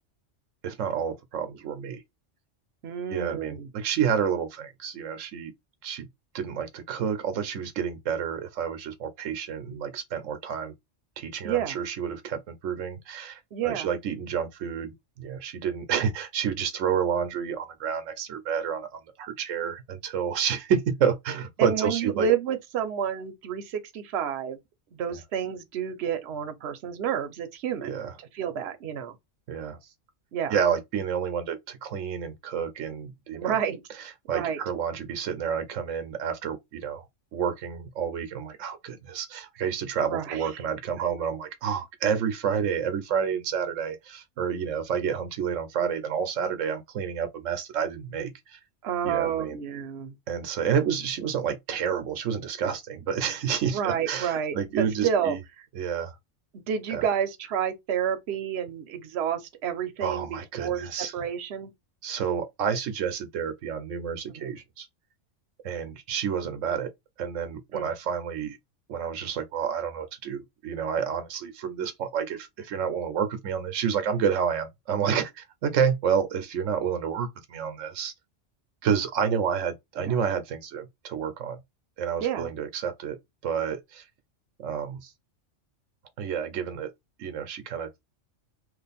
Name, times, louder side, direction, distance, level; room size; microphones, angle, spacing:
voice 1, 0.6-2.0 3.1-5.5 5.8-6.1 6.3-10.7 11.2-22.3 25.1-25.2 27.8-28.1 29.5-29.8 30.5-33.5 34.3-37.0 37.3-48.6 49.0-49.6 50.3-55.4 55.7-56.2 56.9-57.0 60.0-61.1 62.0-64.9 65.6-66.9 67.2-68.6 68.9-78.1 78.8-81.6 82.0-83.2 83.4-84.0 84.6-85.1 86.2-86.9 87.2-87.9, right 7 dB, 85° right, 1.1 m, -29 dB
voice 2, 2.8-3.7 11.4-11.8 13.5-13.9 21.6-24.6 24.9-27.9 28.3-29.1 30.3-30.6 33.3-33.8 34.3-34.6 40.1-40.5 48.8-50.1 53.6-55.4 56.5-61.7 64.3-64.5 67.7-67.9 80.0-80.2 82.2-82.5, right 8 dB, 65° right, 0.9 m, -30 dB
3.0 x 2.5 x 4.1 m
omnidirectional pair, 1.3 m